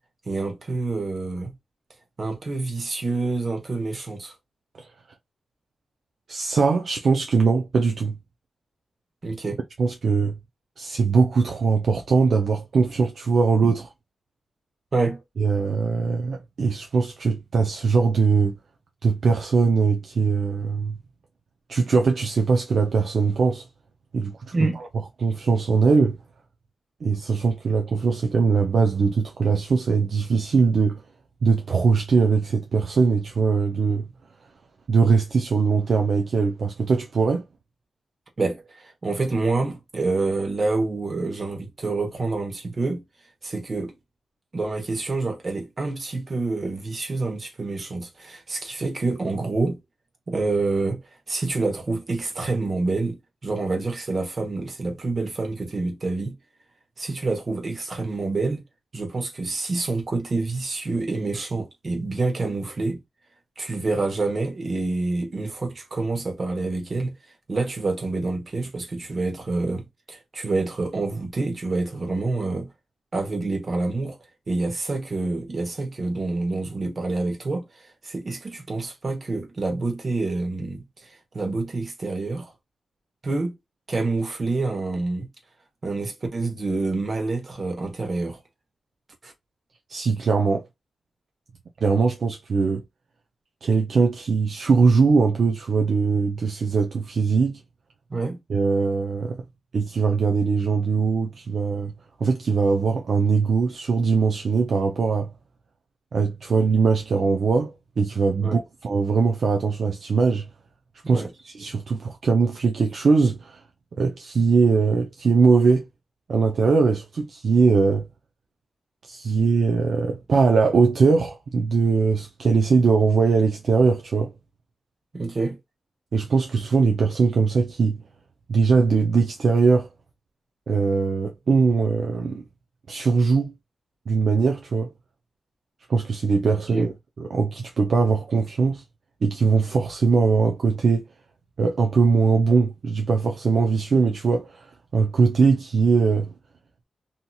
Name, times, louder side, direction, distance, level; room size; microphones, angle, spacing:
voice 1, 0.3-1.5 2.2-4.3 9.2-9.6 14.9-15.2 24.5-24.8 38.4-43.0 43.4-43.9 44.5-49.8 50.3-56.4 57.0-58.6 58.9-63.0 63.6-67.1 67.5-72.7 73.1-74.2 74.5-82.5 83.2-83.5 83.9-85.3 85.8-88.4 89.2-89.3 98.1-98.4 108.4-108.6 111.0-111.3 125.1-125.6 136.7-136.9, right 3 dB, 40° right, 1.0 m, -27 dB
voice 2, 6.3-8.2 9.8-10.4 10.8-13.8 15.4-18.5 19.0-21.0 21.7-23.6 24.1-24.5 25.2-26.2 27.0-31.0 31.4-34.1 34.9-37.4 89.9-90.6 91.8-92.8 93.6-97.6 98.5-99.4 99.7-101.9 102.2-105.3 106.1-110.5 111.1-113.6 113.9-115.9 116.3-118.1 119.0-124.3 126.1-128.0 128.5-129.9 130.7-132.4 132.9-133.5 134.1-134.9 135.9-136.9 137.2-138.8 139.2-141.0 141.6-146.3, right 4 dB, 60° right, 0.4 m, -21 dB
2.8 x 2.8 x 2.2 m
wide cardioid pair, 115°, 0 cm